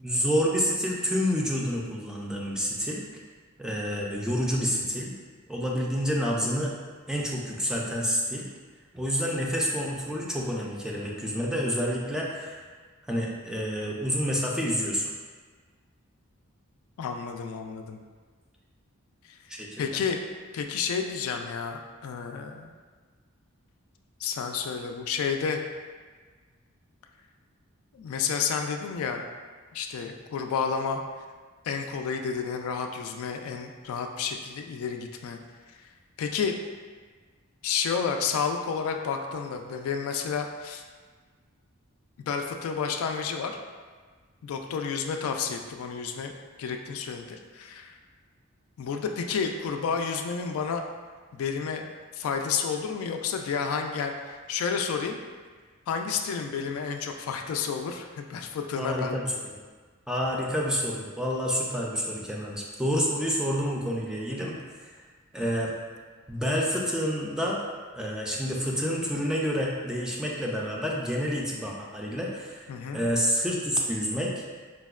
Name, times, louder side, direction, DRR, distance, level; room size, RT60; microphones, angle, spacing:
voice 1, 0.0-3.0 3.6-5.1 5.5-6.7 7.1-8.5 8.9-12.6 13.1-15.1 19.5-20.0 58.8-59.3 60.1-64.6 64.8-64.9 65.3-65.7 66.3-67.6 67.9-72.7 72.9-74.4, equal, 5° right, -3 dB, 0.3 m, -28 dB
voice 2, 17.0-18.0 19.8-20.2 20.5-22.7 24.2-25.6 27.9-29.2 29.7-31.0 31.6-35.4 36.2-36.6 37.6-40.8 42.3-43.6 44.4-46.3 46.6-48.0 48.8-50.9 51.3-55.2 55.9-59.2 72.7-73.0, left 6 dB, 80° left, 5 dB, 0.3 m, -30 dB
4.6 x 2.1 x 2.3 m, 1.5 s
head